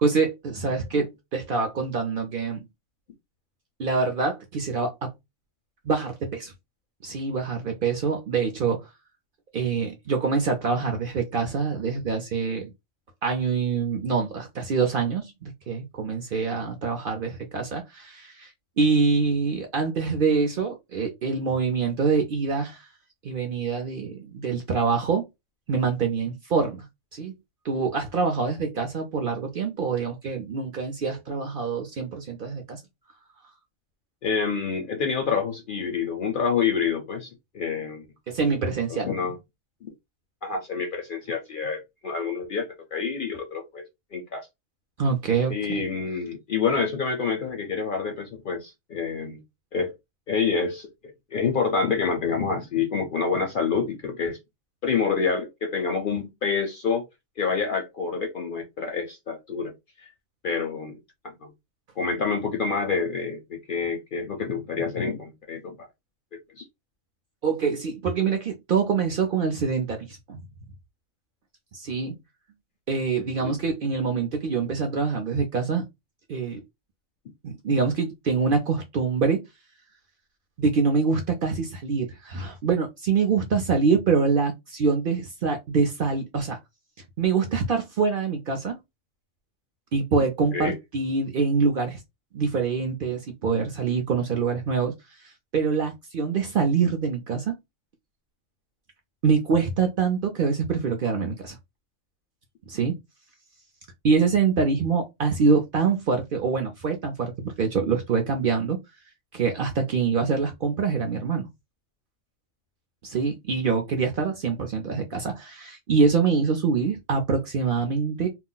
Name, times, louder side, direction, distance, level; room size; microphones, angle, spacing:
voice 1, 0.0-2.7 3.8-5.1 5.9-6.5 7.0-8.9 9.5-12.7 13.2-18.5 18.8-22.8 23.2-25.3 25.7-26.9 27.1-27.3 27.6-32.8 38.3-39.1 45.0-45.8 67.4-70.4 71.7-72.2 72.9-75.8 76.3-76.6 77.4-79.4 80.6-86.6 87.2-88.8 89.9-92.0 92.3-94.9 95.5-97.5 99.2-101.6 102.7-102.9 104.0-108.8 109.3-111.5 113.0-118.3, right 5 dB, 55° right, 0.6 m, -25 dB
voice 2, 34.2-37.3 37.5-38.1 38.9-39.4 39.8-39.9 40.4-43.8 44.1-44.5 45.5-49.4 49.7-49.9 50.3-50.9 51.3-54.4 54.8-57.0 57.4-59.7 60.4-60.9 61.2-61.5 62.0-65.9 66.6-66.7 73.2-73.6 90.5-90.8, left 5 dB, 55° left, 0.6 m, -27 dB
2.4 x 2.1 x 3.7 m
omnidirectional pair, 1.3 m